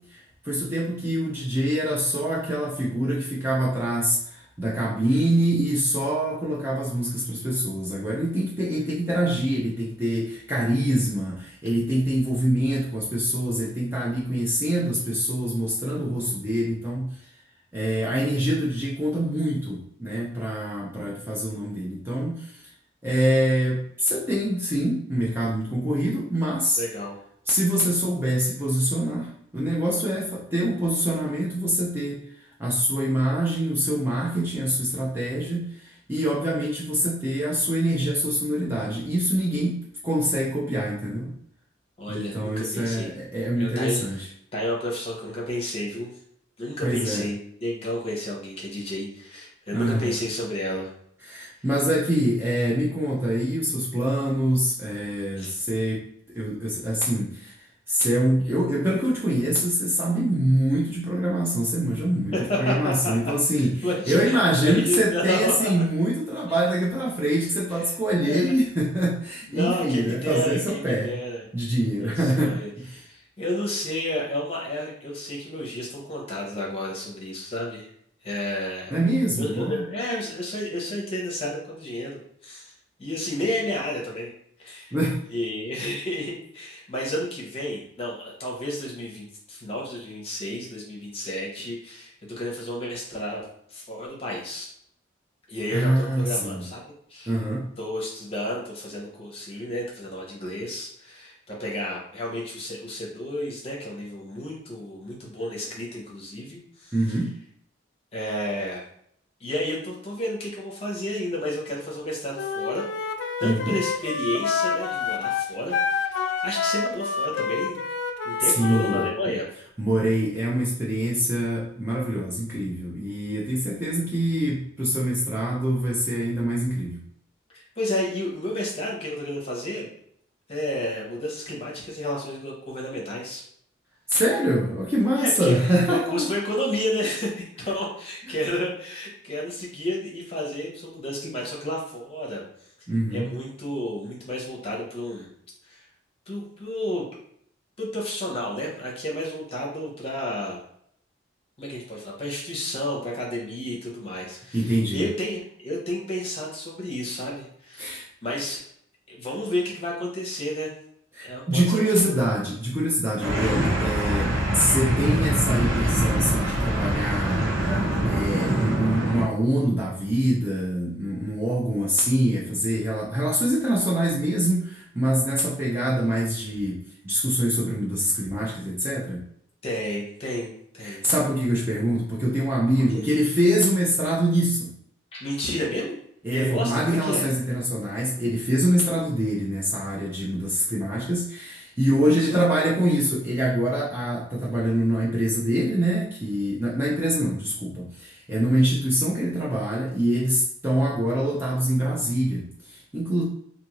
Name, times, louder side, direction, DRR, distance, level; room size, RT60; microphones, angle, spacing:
voice 1, 0.1-17.2 17.7-22.7 23.0-26.8 27.5-32.2 32.6-41.3 42.1-44.3 46.8-47.3 49.7-50.1 51.3-56.0 56.3-57.5 57.9-71.1 71.5-73.0 78.9-79.8 84.9-85.2 95.7-96.6 97.3-97.7 106.9-107.3 113.4-113.7 118.6-119.0 119.8-127.0 134.1-136.3 142.9-143.3 154.5-155.1 157.8-158.1 161.1-179.2 180.8-184.7 186.2-203.2, equal, 10° right, -5 dB, 0.4 m, -25 dB
voice 2, 26.8-27.1 42.0-43.2 43.6-44.2 44.5-46.1 46.6-50.9 55.3-55.5 62.3-65.8 67.7-67.8 68.2-68.5 69.5-71.5 72.0-72.7 72.9-77.9 78.2-79.0 79.4-82.7 83.0-84.3 84.6-84.9 85.3-94.7 95.5-96.8 97.1-97.3 97.8-107.2 108.1-108.8 109.4-112.8 113.4-117.8 118.2-119.5 127.5-129.9 130.5-133.4 135.1-142.5 143.1-145.3 145.6-145.8 146.3-147.1 147.8-150.6 151.6-158.7 159.1-160.7 161.2-162.1 179.6-181.0 182.9-183.0 185.1-185.9 186.3-187.3 192.0-192.3, left 1 dB, 30° left, -3 dB, 0.8 m, -31 dB
Wind instrument woodwind instrument, 112.3-119.1, left 6 dB, 65° left, 0.3 m, -27 dB
sound 1, 163.2-169.2, right 1 dB, 90° right, 0.9 m, -25 dB
sound 2, 163.3-168.3, equal, 70° right, 1.5 m, -28 dB
2.6 x 2.5 x 3.0 m, 0.68 s
head